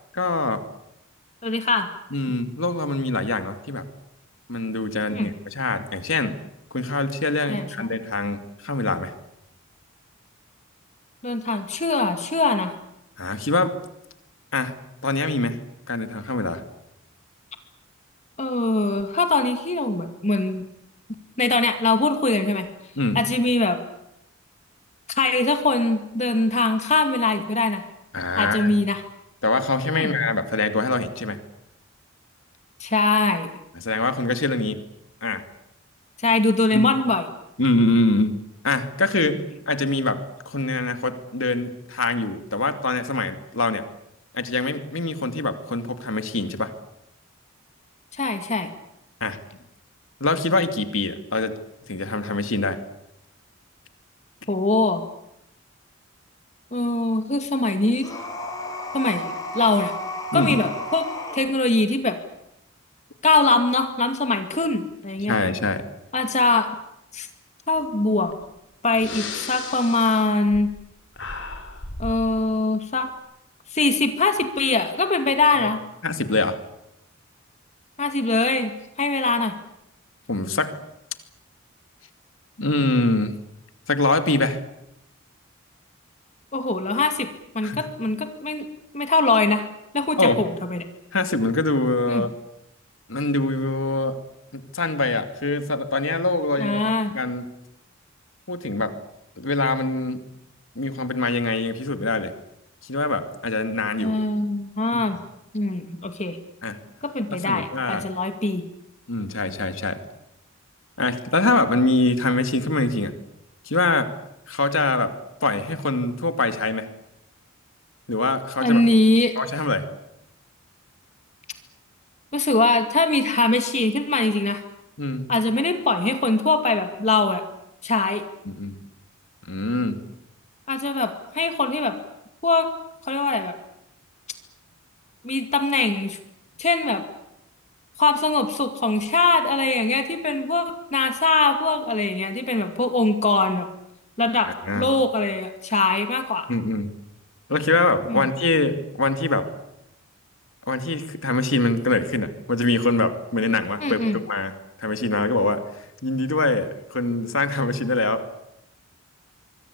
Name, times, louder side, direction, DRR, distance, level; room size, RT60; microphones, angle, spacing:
voice 1, 0.1-0.6 2.1-3.8 4.5-6.4 6.7-9.1 13.2-13.7 14.5-14.8 15.0-15.6 15.9-16.6 23.0-23.2 28.1-28.7 29.4-31.4 33.8-34.8 35.2-35.4 36.7-36.9 37.6-38.4 38.6-39.4 39.7-43.8 44.3-46.7 49.2-49.4 50.2-51.6 51.9-52.8 60.3-60.5 65.3-65.9 75.6-75.7 76.0-76.6 80.3-80.7 82.6-83.4 83.9-84.6 87.6-87.8 90.2-90.4 91.1-92.3 93.1-94.2 94.5-96.8 97.1-97.5 98.5-99.0 99.4-100.2 100.8-102.3 102.8-104.2 104.9-105.0 106.6-106.8 107.5-108.1 109.1-110.0 111.0-113.1 113.7-114.1 114.5-115.1 115.4-116.9 118.1-118.8 119.4-119.8 125.0-125.3 128.5-128.8 129.5-130.0 144.7-144.9 146.5-146.9 147.5-149.5 150.7-154.5 154.8-155.6 156.0-158.3, left 2 dB, 80° left, 9 dB, 2.6 m, -24 dB
voice 2, 1.4-1.9 5.1-5.3 7.5-7.9 11.2-12.7 18.4-20.7 21.4-22.7 23.1-23.8 25.2-27.8 28.3-29.0 29.9-30.1 32.8-33.5 36.2-37.3 48.1-48.7 54.5-55.0 56.7-58.1 58.9-59.9 60.3-61.1 61.3-62.2 63.2-65.4 66.1-66.8 67.1-67.3 67.7-68.4 68.8-70.7 72.0-73.1 73.7-75.8 78.0-78.7 79.0-79.5 86.5-88.7 88.9-89.7 89.9-90.9 92.1-92.3 96.6-97.1 104.0-105.2 105.5-106.4 107.0-108.6 118.6-119.3 122.3-124.6 125.3-127.4 127.8-128.2 130.7-132.0 132.4-132.7 133.0-133.5 135.2-136.2 136.6-137.0 138.0-143.7 144.2-146.5 148.1-148.2 153.8-154.2, left 3 dB, 35° left, 8 dB, 2.3 m, -22 dB
sound 1, 58.0-61.4, left 1 dB, 20° left, 6.6 m, -32 dB
Breathing, 68.3-68.4 68.9-70.9 71.1-72.2, left 4 dB, 60° left, 5.0 m, -35 dB
26.5 x 23.0 x 8.5 m, 0.81 s
head